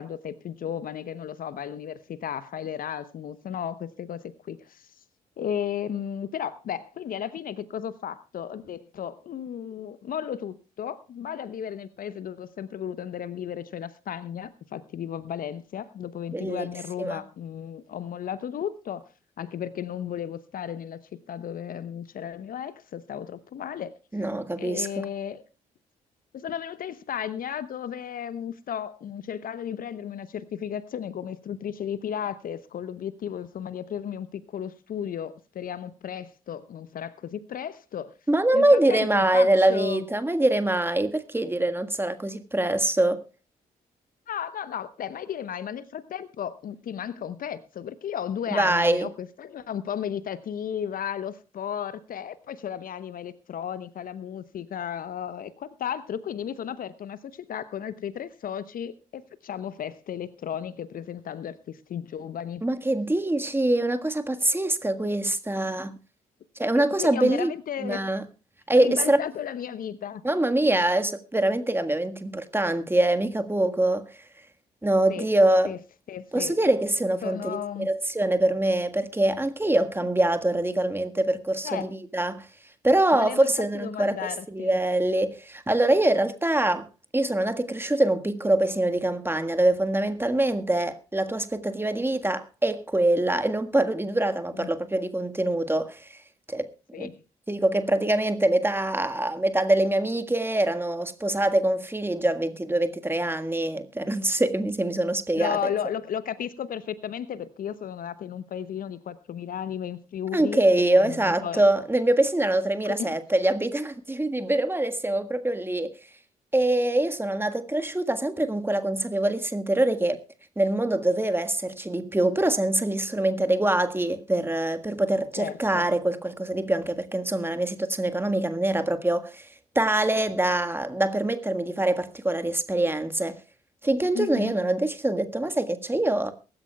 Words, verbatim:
quando sei più giovane, che non lo so, vai all'università, fai l'Erasmus, no? Queste cose qui. Ehm, però, beh, quindi alla fine che cosa ho fatto? Ho detto, "Mm, mollo tutto, vado a vivere nel paese dove ho sempre voluto andare a vivere, cioè la Spagna, infatti vivo a Valencia, dopo ventidue anni a Roma, Bellissima. mm, ho mollato tutto, anche perché non volevo stare nella città dove mm, c'era il mio ex, stavo troppo male. No, capisco. E sono venuta in Spagna dove mm, sto mm, cercando di prendermi una certificazione come istruttrice di Pilates con l'obiettivo, insomma, di aprirmi un piccolo studio, speriamo presto, non sarà così presto. Ma non Nel mai dire frattempo mai nella vita, faccio. mai dire mai, perché dire non sarà così presto? No, no, no, beh, mai dire mai, ma nel frattempo mm, ti manca un pezzo, perché io ho due anime, ho Vai. quest'anima un po' meditativa, lo sport, e poi c'è la mia anima elettronica, la musica eh, e quant'altro, quindi mi sono aperta una società con altri tre soci e facciamo feste elettroniche presentando artisti giovani. Ma che dici? È una cosa pazzesca questa. Cioè, è una cosa Quindi ho veramente bellissima. È, è stra- ribaltato la mia vita. Mamma mia, sono veramente cambiamenti importanti, eh, mica poco. No, Sì, sì, Dio, sì, posso sì. dire che sei una fonte di Sono... ispirazione per me, perché anche io ho cambiato radicalmente percorso di Eh, vita, però volevo forse non infatti ancora a questi domandarti. livelli. Allora, io in realtà, io sono nata e cresciuta in un piccolo paesino di campagna, dove fondamentalmente la tua aspettativa di vita è quella, e non parlo di durata, ma parlo proprio di contenuto. Cioè, Sì. ti dico che praticamente metà, metà delle mie amiche erano sposate con figli già a ventidue ventitré anni, cioè, non so se mi, se mi sono spiegata, Lo, lo- insomma. lo- lo capisco perfettamente perché io sono nata in un paesino di quattromila anime in Anche Friuli, io, mm, poi- esatto. Nel mio paesino erano tremilasette gli abitanti, quindi bene o male siamo proprio lì. E io sono nata e cresciuta sempre con quella consapevolezza interiore che nel mondo doveva esserci di più, però senza gli strumenti adeguati per, per poter certo, cercare quel qualcosa di più, anche perché insomma la mia situazione economica non era proprio tale da, da permettermi di fare particolari esperienze. Finché un giorno io non Mhm. ho deciso, ho detto, ma sai che c'è? Io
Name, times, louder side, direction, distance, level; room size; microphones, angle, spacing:
voice 1, 0.0-4.9 5.4-19.0 19.4-24.3 24.6-25.4 26.3-38.1 38.5-40.0 44.3-62.6 66.7-68.0 68.7-70.2 75.1-75.3 75.6-75.8 76.1-76.6 77.2-77.9 81.6-81.9 83.1-84.8 94.5-94.7 96.9-97.1 105.4-111.6 112.8-113.2 125.4-125.9 134.1-134.6, left 9 dB, 50° left, 0.8 m, -34 dB
voice 2, 16.3-16.7 17.0-17.2 24.1-25.0 38.3-43.2 48.5-49.1 62.6-65.9 66.6-67.5 67.8-68.2 68.7-69.2 70.2-74.0 74.8-75.7 76.3-82.5 82.8-86.9 87.1-96.2 96.5-96.7 97.0-97.1 97.5-105.6 110.3-115.9 116.5-120.2 120.6-129.5 129.7-133.4 133.8-136.3, right 1 dB, 10° right, 1.6 m, -24 dB
23.0 x 13.0 x 2.3 m
figure-of-eight pair, 40°, 18 cm